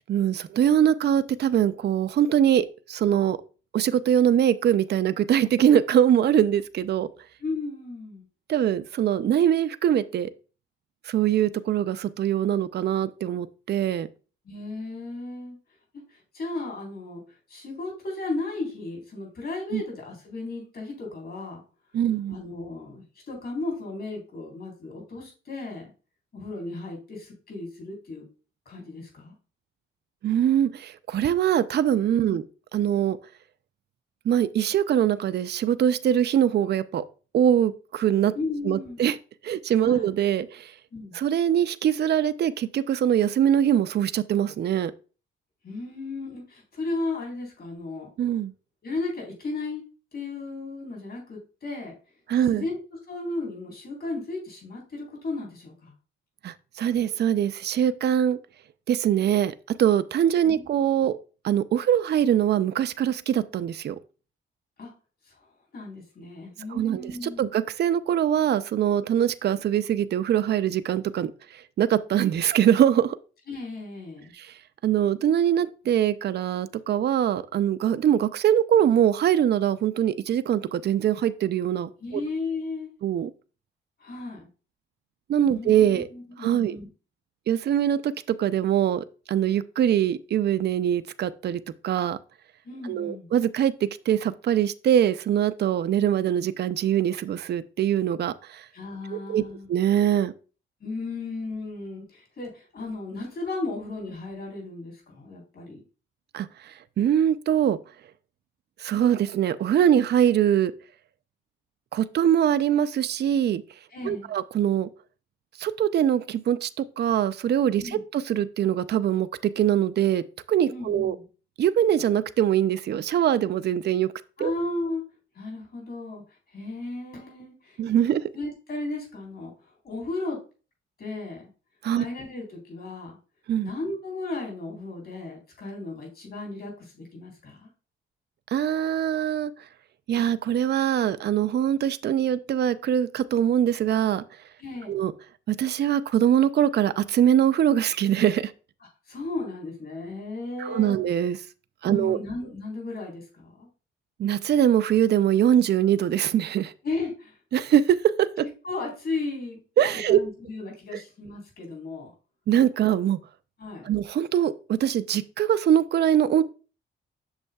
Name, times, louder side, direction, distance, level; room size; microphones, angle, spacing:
voice 1, 0.0-3.4 3.7-7.1 8.5-10.3 11.0-14.1 19.7-19.8 21.9-22.4 30.2-32.4 32.7-33.2 34.3-37.0 37.3-38.3 38.6-39.2 39.4-40.7 41.1-44.9 48.2-48.5 52.3-52.7 56.4-58.4 58.9-61.2 61.4-64.0 66.7-73.2 74.3-74.5 74.8-81.9 83.0-83.3 85.3-86.1 86.4-86.8 87.5-92.2 92.8-98.7 99.1-99.4 99.7-100.3 106.3-107.8 108.8-110.7 111.9-113.6 114.0-114.9 115.6-121.2 121.6-124.1 124.4-124.5 127.8-128.2 131.8-132.0 133.5-133.7 138.5-139.5 140.1-144.2 144.9-145.1 145.5-148.5 150.6-151.4 151.8-152.2 154.2-156.7 157.5-158.4 159.8-160.2 160.9-161.0 162.5-163.2 163.8-166.4, right 10 dB, 55° right, 0.5 m, -23 dB
voice 2, 7.4-8.3 14.4-15.6 15.9-17.2 17.5-21.6 22.3-25.9 26.3-28.2 28.7-29.3 32.2-32.4 38.3-39.0 39.8-40.1 40.9-41.2 45.6-48.1 48.8-49.8 50.1-51.9 52.5-52.8 53.1-55.9 60.4-61.1 64.8-64.9 65.3-65.5 65.7-67.5 73.5-74.3 82.0-82.9 84.0-84.5 85.4-86.9 92.6-93.3 98.7-99.7 100.8-105.8 113.9-114.3 117.8-118.0 120.7-121.2 124.4-125.1 125.3-126.2 126.5-127.8 128.3-130.4 131.0-131.5 131.9-133.2 133.6-137.7 144.6-144.9 149.1-151.0 151.9-153.7 156.8-157.4 158.6-159.6 160.1-162.1 163.6-163.9, left 3 dB, 50° left, 4.0 m, -35 dB
8.0 x 6.4 x 2.3 m
cardioid pair, 95°, 21 cm